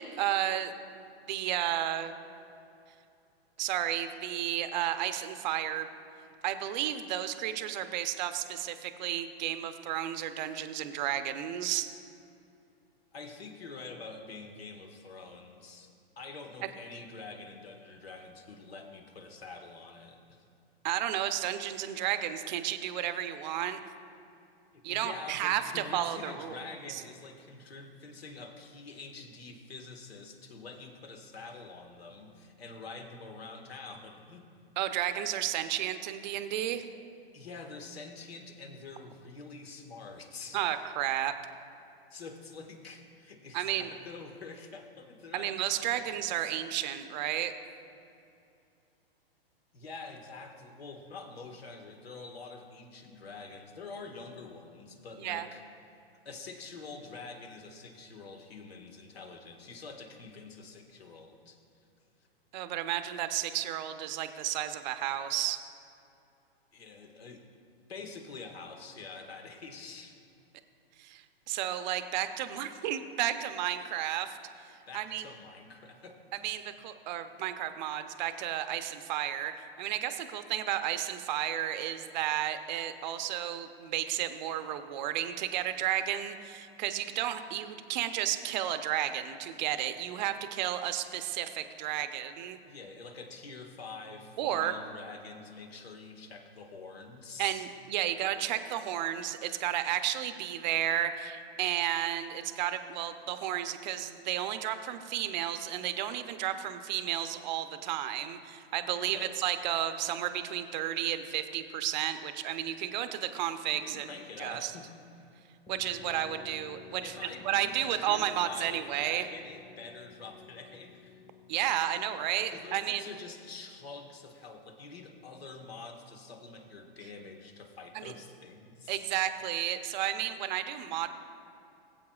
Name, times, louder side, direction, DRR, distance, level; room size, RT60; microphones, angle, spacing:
voice 1, 0.0-2.2 3.6-5.9 6.4-11.9 20.8-23.8 24.8-26.6 26.9-27.0 34.8-36.8 40.5-41.3 43.5-43.9 45.3-47.5 55.2-55.5 62.5-65.6 71.0-74.4 74.9-75.3 76.4-92.6 94.4-94.7 97.4-114.1 114.4-114.7 115.7-117.1 117.4-119.2 121.5-123.0 127.9-128.1 128.9-131.1, right 12 dB, 45° right, 9 dB, 0.7 m, -32 dB
voice 2, 13.1-20.4 24.7-34.5 35.2-35.3 37.3-40.6 42.1-46.2 49.7-55.6 56.2-61.6 66.7-67.5 67.9-70.2 73.8-73.9 74.9-76.5 92.7-97.7 109.0-109.4 113.7-114.9 117.0-121.2 122.5-129.0, left 4 dB, 80° left, 3 dB, 1.6 m, -46 dB
sound 1, 115.7-123.1, left 9 dB, 5° left, 0.4 m, -53 dB
20.5 x 7.9 x 2.4 m, 2.6 s
hypercardioid pair, 125°, 31 cm